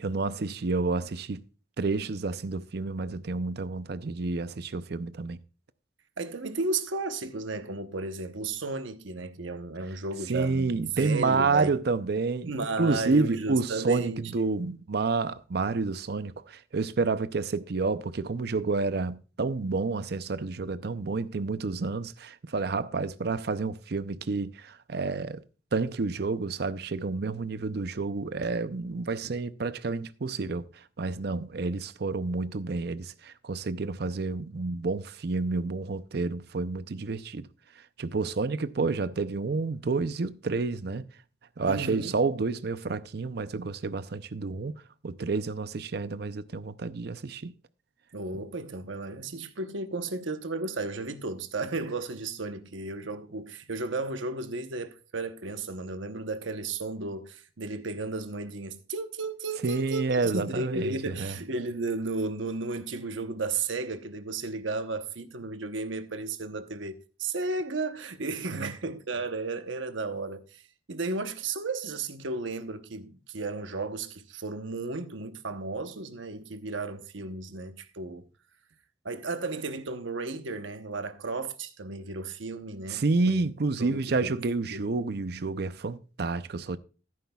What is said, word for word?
Eu não assisti, eu assisti trechos assim do filme, mas eu tenho muita vontade de assistir o filme também. Aí também tem os clássicos, né? Como, por exemplo, o Sonic, né? Que é um, é um jogo já Sim, tem velho, né? Mario também. Mario, Inclusive, o Sonic justamente. do Ma Mario do Sonic, eu esperava que ia ser pior, porque como o jogo era tão bom, assim, a história do jogo é tão boa e tem muitos anos, eu falei, rapaz, para fazer um filme que é, tanque o jogo, sabe, chega ao mesmo nível do jogo, é, vai ser praticamente impossível. Mas não, eles foram muito bem, eles conseguiram fazer um bom filme, um bom roteiro, foi muito divertido. Tipo, o Sonic, pô, já teve um, dois e o três, né? Eu achei Uhum. só o dois meio fraquinho, mas eu gostei bastante do um. O três eu não assisti ainda, mas eu tenho vontade de assistir. Opa, então vai lá e assiste, porque com certeza tu vai gostar. Eu já vi todos, tá? Eu gosto de Sonic. Eu jogo, eu jogava os jogos desde a época que eu era criança, mano. Eu lembro daquele som do, dele pegando as moedinhas. Tim, tim, tim, tim, Sim, é, tim, tim. exatamente. Ele, É. ele no, no, no antigo jogo da Sega, que daí você ligava a fita no videogame e aparecia na T V. Sega! É. E, cara, era, era da hora. E daí eu acho que são esses assim que eu lembro que, que eram jogos que foram muito, muito famosos, né? E que viraram filmes, né? Tipo. Aí, ah, também teve Tomb Raider, né? Lara Croft também virou filme, né? Sim, Foi, foi inclusive um que já virou joguei o filme. jogo e o jogo é fantástico. Eu só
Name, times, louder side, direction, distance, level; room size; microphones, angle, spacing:
voice 1, 0.0-1.4 1.8-5.4 10.3-12.5 12.8-25.4 25.7-30.7 31.0-37.5 38.0-41.0 41.6-44.7 45.0-47.5 59.6-61.3 68.5-68.7 82.9-86.8, right 3 dB, 55° right, 0.5 m, -29 dB
voice 2, 6.2-11.7 12.4-14.3 41.6-42.2 48.1-70.6 70.9-78.3 79.0-83.5 83.8-84.4 84.7-84.9, right 3 dB, 85° right, 1.0 m, -34 dB
13.0 x 11.0 x 2.3 m
head